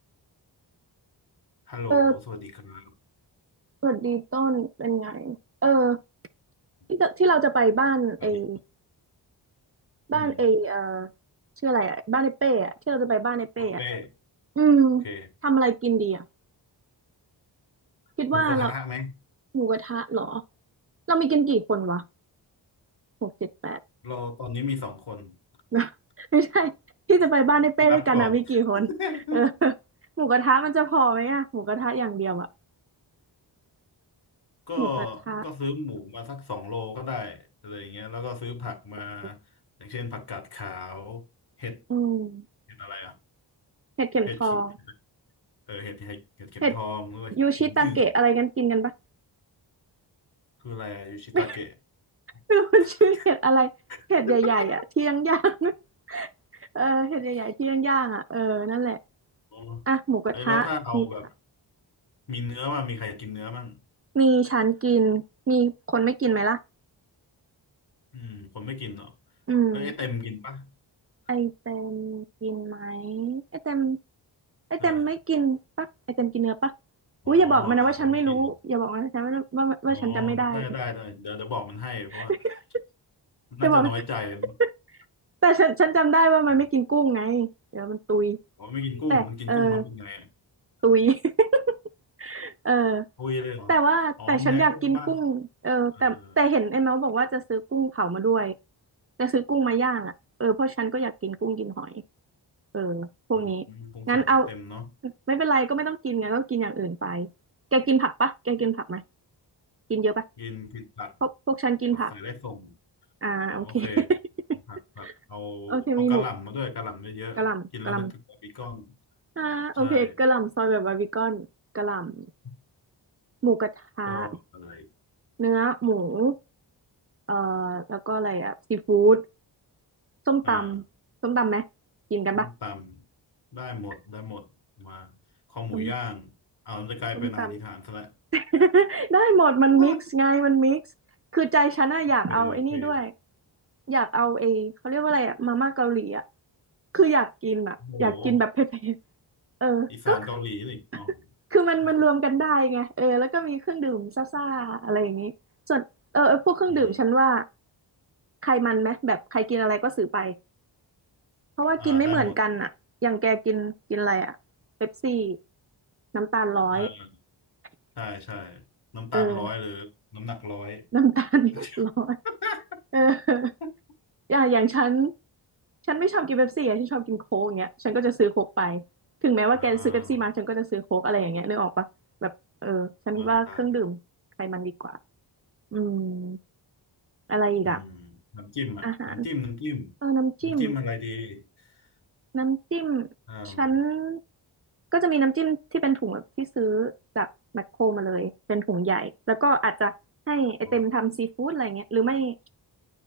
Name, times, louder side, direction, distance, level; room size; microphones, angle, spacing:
voice 1, 1.7-2.9 8.2-8.4 10.1-10.4 13.6-14.1 15.0-15.3 18.3-19.1 24.0-25.4 27.8-28.4 28.7-29.5 34.7-39.4 39.8-41.2 41.6-41.8 42.7-43.1 44.3-44.6 45.7-48.1 50.6-51.7 53.2-53.3 54.4-54.7 59.5-59.8 60.3-61.3 62.3-63.8 68.1-69.1 69.7-70.7 74.8-75.1 77.2-78.5 79.9-82.3 83.5-84.5 86.5-86.6 88.6-90.3 93.2-93.7 94.2-95.2 96.0-96.4 103.3-104.9 110.4-111.1 112.1-112.7 113.5-114.0 114.7-117.5 117.7-118.1 118.4-118.9 119.7-120.1 122.4-122.6 124.1-124.9 130.4-130.8 132.3-133.0 133.5-134.5 134.8-135.1 135.5-136.3 136.7-138.1 139.8-140.0 142.3-143.1 147.8-148.4 149.9-151.2 156.7-157.0 161.8-162.4 166.7-167.1 168.0-168.7 168.9-170.9 171.5-171.8 172.4-172.6 179.5-180.2 183.2-183.7 187.6-189.9 190.4-191.4 193.3-193.8 200.6-200.8, left 4 dB, 60° left, 2.0 m, -34 dB
voice 2, 3.8-5.4 5.6-6.0 6.9-8.6 10.1-11.1 11.6-13.8 14.6-15.1 15.4-16.2 18.2-18.7 19.5-20.4 21.1-22.0 23.2-23.8 25.7-25.9 26.2-26.7 27.1-28.9 29.3-29.7 30.2-32.5 34.8-34.9 35.3-35.4 41.9-42.4 44.0-44.7 46.6-46.7 47.4-48.9 51.3-51.6 52.5-53.7 54.1-55.7 56.1-56.3 56.7-59.0 59.9-60.7 60.9-61.1 64.1-66.6 69.5-69.9 71.3-74.0 74.7-75.9 76.2-76.7 77.3-80.6 82.1-82.6 83.6-83.9 84.6-84.7 85.4-88.4 89.1-89.8 90.8-91.8 92.2-93.0 93.7-98.5 99.2-100.1 100.4-102.0 102.7-103.6 104.1-104.5 105.0-107.3 107.7-109.0 109.9-110.2 111.2-112.1 113.2-114.1 115.0-115.1 115.7-116.2 117.4-118.1 119.4-121.5 121.7-122.3 123.4-123.7 124.0-124.3 125.4-126.4 127.3-129.2 130.3-130.8 131.2-131.6 132.1-132.5 135.7-135.9 137.1-137.6 138.3-140.8 141.3-143.1 143.9-146.2 146.9-149.0 149.6-150.2 151.5-155.3 155.7-155.8 156.1-157.4 158.4-160.3 161.6-162.7 163.0-164.3 164.8-165.4 166.1-166.9 169.1-169.5 170.9-172.2 172.9-173.5 174.3-175.1 175.9-178.8 179.2-181.9 182.2-182.3 182.6-184.0 184.4-185.0 185.7-186.4 187.3-187.8 188.8-189.3 190.0-190.7 192.3-193.1 193.4-194.2 194.9-197.3 197.5-199.9 200.3-202.3, right 4 dB, 30° right, 0.5 m, -23 dB
9.2 x 4.5 x 2.3 m
cardioid pair, 75°, 45 cm